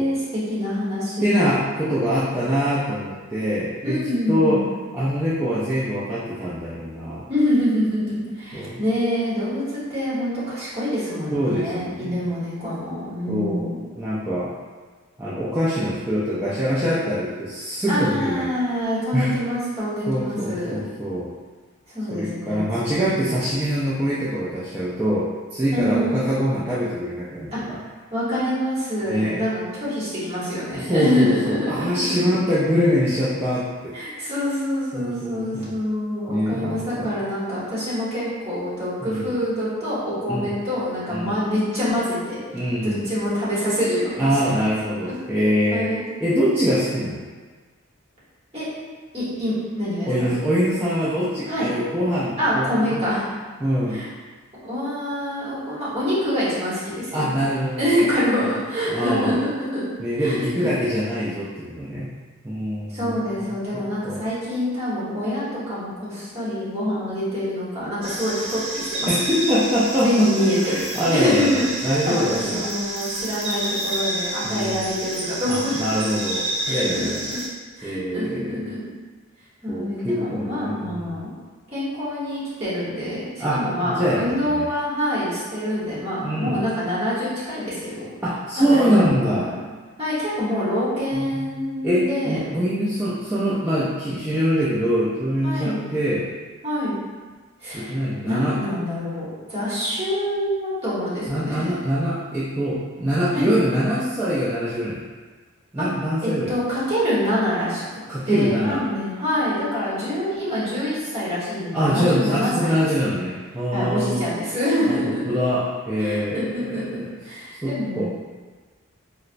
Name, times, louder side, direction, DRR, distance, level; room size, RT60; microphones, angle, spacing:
voice 1, 0.0-1.4 3.8-4.6 7.3-13.7 17.9-20.8 21.9-23.2 25.7-26.2 27.5-27.6 28.1-32.2 33.9-42.4 42.8-44.7 45.0-45.3 45.7-46.0 48.5-48.7 49.1-50.3 51.5-51.7 52.4-53.3 53.9-54.1 54.6-57.4 57.8-59.8 60.2-60.7 62.9-68.6 68.9-69.3 70.0-70.8 71.1-75.9 76.6-77.4 77.8-78.8 79.6-81.3 81.7-88.1 88.6-89.6 90.0-92.4 95.4-95.8 96.6-97.0 97.6-98.0 98.3-101.7 103.3-103.5 106.2-108.0 108.2-112.8 113.7-115.4 116.0-118.0, equal, 30° right, -10 dB, 1.1 m, -26 dB
voice 2, 1.2-4.0 4.3-4.7 4.9-7.3 8.5-8.8 11.3-12.3 13.3-14.5 15.2-18.5 19.1-19.3 20.1-21.3 22.1-27.8 29.1-29.4 30.7-34.2 34.9-35.7 36.3-37.1 39.0-39.3 40.3-40.5 41.1-41.3 42.5-43.1 44.2-45.9 46.2-47.2 50.1-53.0 53.6-54.0 57.1-57.9 58.9-59.3 60.0-62.1 62.4-63.2 64.0-64.2 69.1-70.3 70.6-72.7 74.4-74.8 75.5-77.3 77.8-78.6 79.7-81.2 83.4-84.7 86.2-86.6 88.2-89.5 91.1-96.3 97.7-98.6 101.3-105.0 105.7-106.5 108.1-108.8 111.7-114.2 114.9-117.1 117.5-118.0, equal, 10° right, -11 dB, 0.3 m, -24 dB
sound 1, 68.0-77.5, right 1 dB, 85° right, 0.8 m, -29 dB
4.0 x 2.0 x 2.5 m, 1.4 s
head